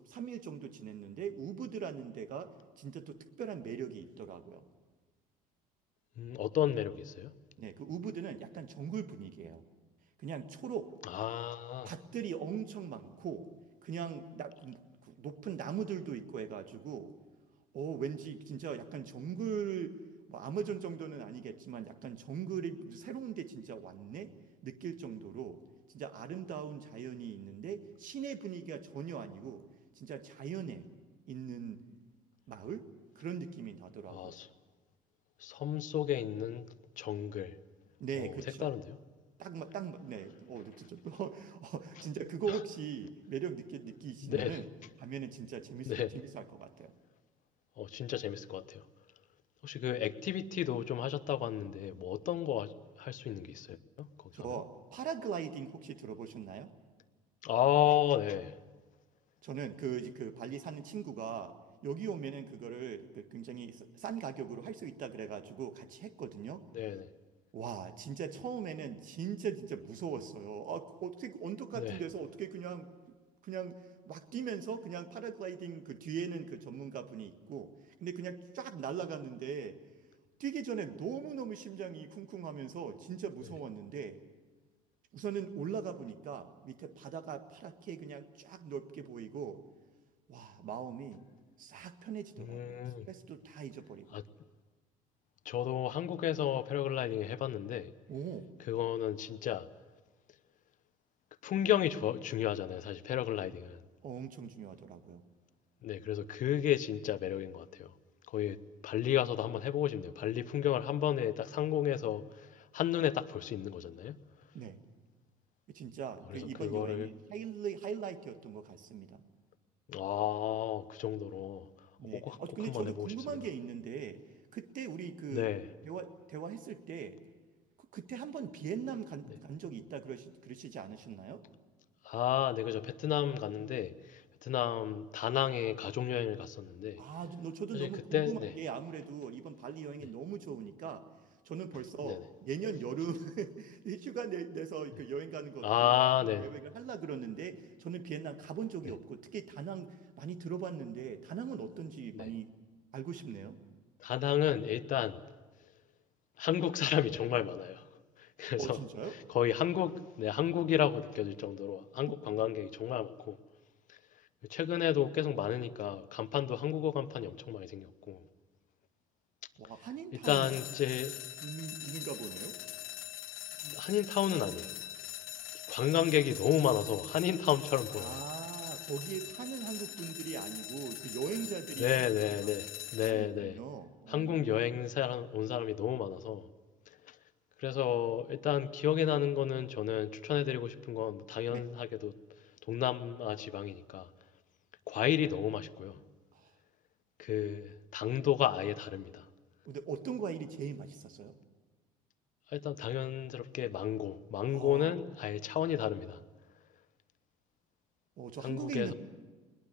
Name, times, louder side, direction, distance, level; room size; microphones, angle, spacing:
voice 1, 0.0-2.5 2.8-4.6 7.6-9.6 10.2-10.9 11.8-13.5 13.8-17.1 17.7-20.0 20.3-24.3 24.6-25.6 25.9-29.6 30.0-30.9 31.3-31.8 32.5-32.9 33.2-34.4 38.0-38.7 39.4-44.7 45.0-46.9 54.3-56.7 59.4-61.5 61.8-66.6 67.5-72.9 73.4-73.8 74.1-77.7 78.0-79.8 80.4-84.2 85.1-89.6 90.3-91.3 91.6-94.1 98.1-98.5 104.0-105.2 114.5-114.8 115.7-119.2 122.0-124.2 124.5-125.5 125.8-127.2 127.9-131.4 137.0-141.0 141.5-146.0 146.4-152.5 152.9-153.6 158.6-159.1 169.6-170.5 171.1-172.6 178.0-182.2 182.4-182.6 183.0-184.7 191.5-191.6 196.3-196.5 199.7-201.3 204.5-204.9 208.2-208.9, right 7 dB, 45° right, 1.7 m, -41 dB
voice 2, 6.2-7.3 11.1-11.9 34.1-34.5 35.4-36.7 37.0-37.6 38.2-38.3 38.6-39.0 42.5-42.6 44.2-44.6 45.9-46.1 47.8-48.8 49.6-52.7 53.0-54.1 54.5-54.6 57.4-58.5 66.7-67.1 71.7-72.0 92.4-93.1 94.1-94.2 95.4-97.9 98.7-99.7 101.4-103.8 105.8-107.9 108.3-108.6 108.8-114.2 116.3-117.1 119.9-121.7 122.1-123.4 125.3-125.6 132.0-137.0 137.7-138.5 142.0-142.2 145.6-146.5 152.1-152.3 154.0-155.2 156.4-157.8 158.4-158.8 159.3-163.4 163.9-164.0 164.5-168.2 170.3-171.2 173.6-174.7 175.7-178.2 181.8-182.6 182.9-183.6 184.1-186.5 187.1-187.2 187.6-192.1 192.7-194.1 194.9-196.0 197.2-199.3 202.5-206.2 208.4-208.9, left 11 dB, 45° left, 1.0 m, -32 dB
sound 1, 170.2-183.1, left 14 dB, 70° left, 1.3 m, -43 dB
21.5 x 20.5 x 8.4 m
figure-of-eight pair, 60°, 19 cm